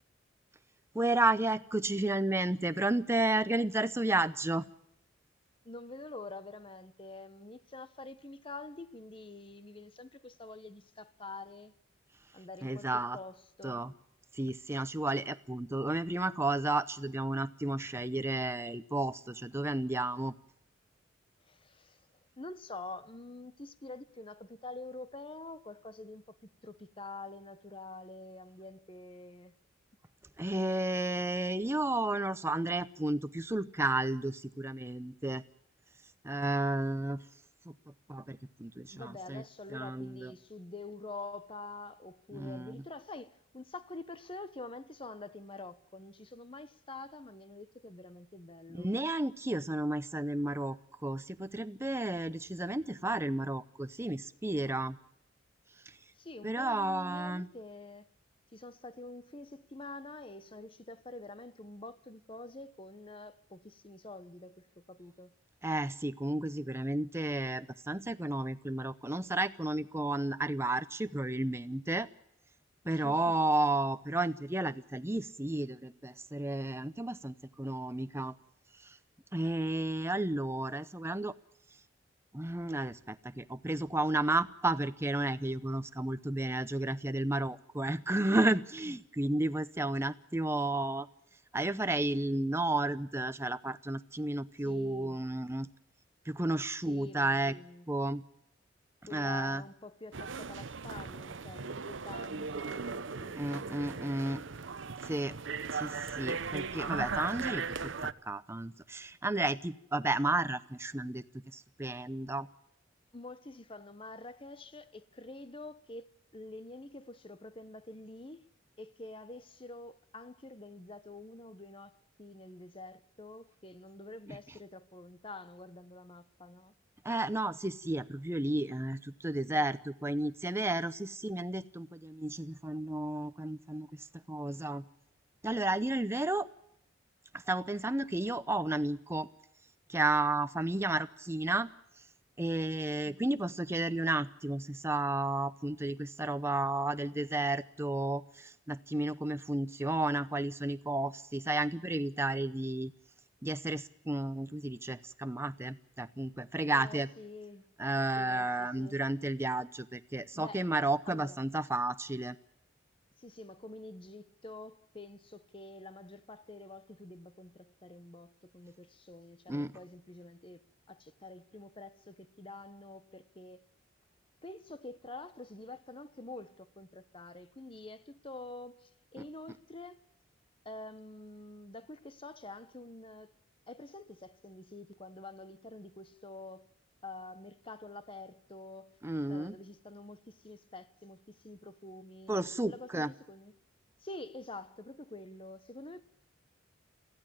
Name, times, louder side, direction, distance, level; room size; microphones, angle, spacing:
voice 1, 0.9-4.7 12.6-13.2 13.6-13.9 14.3-20.3 30.4-35.4 36.2-37.2 37.7-37.8 38.1-39.4 39.7-40.3 42.3-42.8 48.7-55.0 56.4-57.5 65.6-72.1 72.9-78.3 78.8-79.0 79.3-81.3 82.3-91.1 91.5-95.7 96.3-97.5 97.9-98.2 99.1-99.6 103.4-104.4 105.0-105.3 105.7-107.9 108.2-112.5 127.0-134.8 135.4-136.5 137.3-139.3 139.9-141.7 142.4-152.9 153.4-157.1 157.8-162.4 169.5-169.7 189.0-189.5 192.3-193.1, right 2 dB, 15° right, 0.8 m, -32 dB
voice 2, 5.6-11.7 12.3-13.9 21.4-22.1 22.4-29.6 38.9-48.9 56.1-58.1 58.5-65.4 72.8-73.4 94.6-95.2 96.8-97.9 99.1-104.1 113.1-118.5 118.8-126.7 129.5-129.7 143.0-143.3 156.7-157.7 158.2-159.0 160.3-160.6 161.1-161.4 163.2-170.6 170.9-173.7 174.4-180.0 180.6-183.3 183.7-186.7 187.0-189.0 189.3-193.5 194.0-196.0, left 2 dB, 30° left, 1.1 m, -47 dB
sound 1, 100.1-108.1, right 5 dB, 85° right, 0.8 m, -38 dB
23.0 x 15.5 x 8.7 m
head